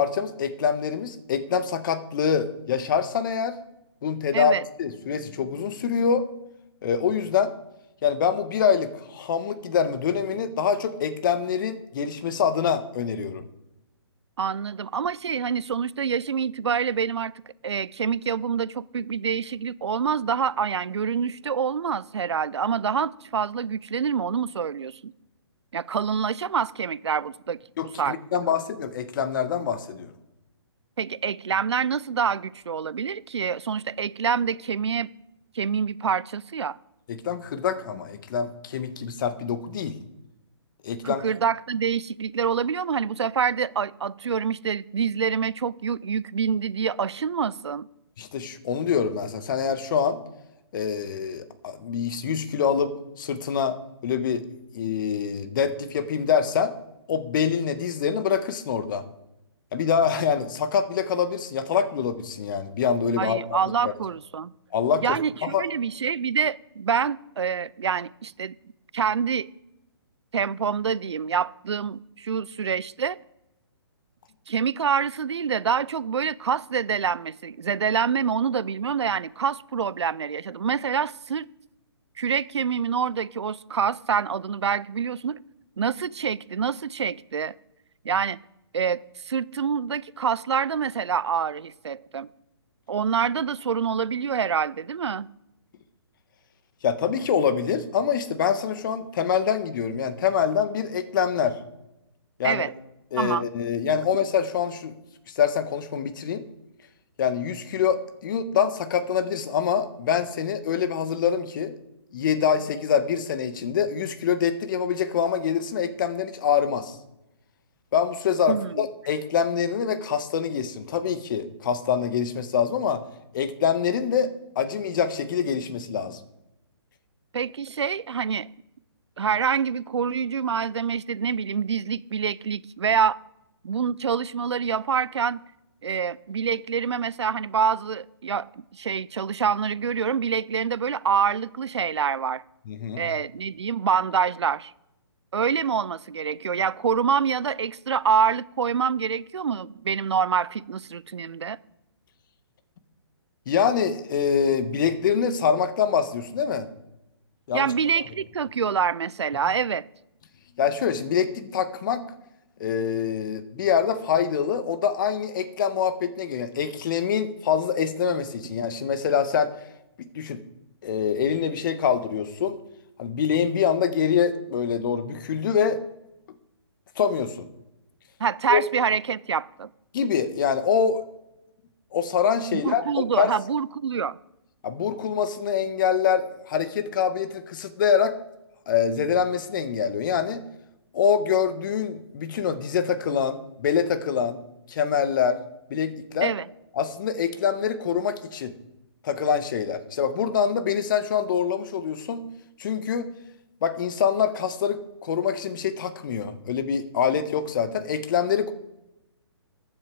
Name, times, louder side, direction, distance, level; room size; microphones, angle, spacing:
voice 1, 0.0-3.5 4.0-6.3 6.8-7.5 8.0-13.4 27.8-30.1 37.1-40.0 40.8-41.2 48.2-50.2 50.7-53.7 54.0-54.4 54.7-56.7 57.1-59.0 59.7-63.4 63.8-63.9 64.7-65.6 96.8-101.6 102.4-102.6 103.1-105.0 105.4-106.4 107.2-111.7 112.1-116.9 117.9-123.0 123.3-126.2 142.7-143.0 153.5-156.7 157.5-157.7 160.6-162.0 162.6-169.5 170.1-170.4 170.8-172.6 173.0-175.8 177.0-177.5 178.5-178.6 179.9-181.0 181.9-183.4 184.6-188.1 188.7-190.4 190.9-194.4 194.7-195.4 195.7-196.3 196.7-198.5 199.0-202.3 202.6-203.1 203.6-208.5, left 7 dB, 45° left, 1.4 m, -25 dB
voice 2, 4.3-4.6 14.4-17.3 17.6-25.1 25.7-28.2 31.0-35.1 35.5-36.8 41.0-47.9 63.2-64.5 65.0-68.5 68.9-69.5 70.3-73.2 74.5-81.5 82.2-85.4 85.8-87.5 88.0-88.4 88.7-89.0 89.2-92.3 92.9-95.3 102.4-102.7 103.2-103.5 118.5-118.9 127.3-128.5 129.2-133.2 133.6-135.4 135.8-142.4 143.0-144.7 145.3-151.6 157.5-159.9 178.2-179.7 182.5-184.2 196.2-196.4, right 7 dB, 75° right, 0.5 m, -26 dB
15.0 x 9.5 x 4.9 m
hypercardioid pair, 140°, 15 cm